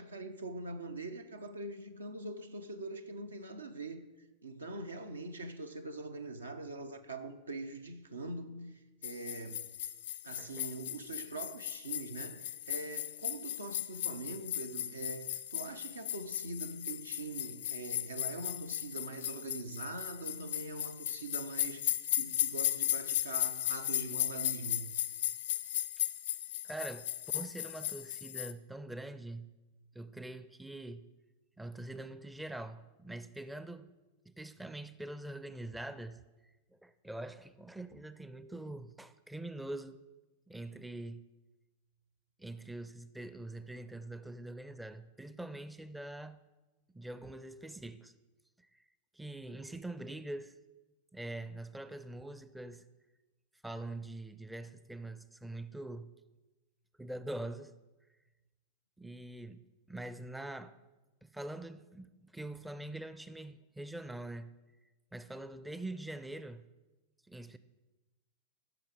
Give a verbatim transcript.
tacarem fogo na bandeira e acaba prejudicando os outros torcedores que não tem nada a ver. Então, realmente, as torcidas organizadas, elas acabam prejudicando é, assim, os seus próprios times, né? É, como tu torce pro Flamengo, Pedro, é, tu acha que a torcida do teu time, é, ela é uma torcida mais organizada ou também é uma torcida mais que, que gosta de praticar atos de vandalismo? Cara, por ser uma torcida tão grande, eu creio que é uma torcida muito geral. Mas pegando especificamente pelas organizadas, eu acho que com certeza tem muito criminoso entre, entre os, os representantes da torcida organizada. Principalmente da, de algumas específicos. Que incitam brigas é, nas próprias músicas, falam de diversos temas que são muito cuidadosos. E, mas na, falando que o Flamengo ele é um time regional, né? Mas falando de Rio de Janeiro, em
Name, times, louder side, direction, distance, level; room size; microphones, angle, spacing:
voice 1, 0.0-9.7 10.2-24.9, right 2 dB, 75° right, 0.7 m, -43 dB
sound 1, 9.0-28.5, left 13 dB, 55° left, 0.5 m, -36 dB
voice 2, 26.6-29.5 29.9-31.1 31.6-34.0 34.3-36.2 36.7-40.0 40.5-41.3 42.4-46.4 46.9-48.1 48.6-48.8 49.1-50.5 51.1-52.9 53.6-56.1 57.0-57.7 59.0-60.8 61.2-64.5 65.1-66.7 67.3-67.6, right 1 dB, 5° right, 0.5 m, -44 dB
15.0 x 6.0 x 4.9 m
figure-of-eight pair, 90°, 0 cm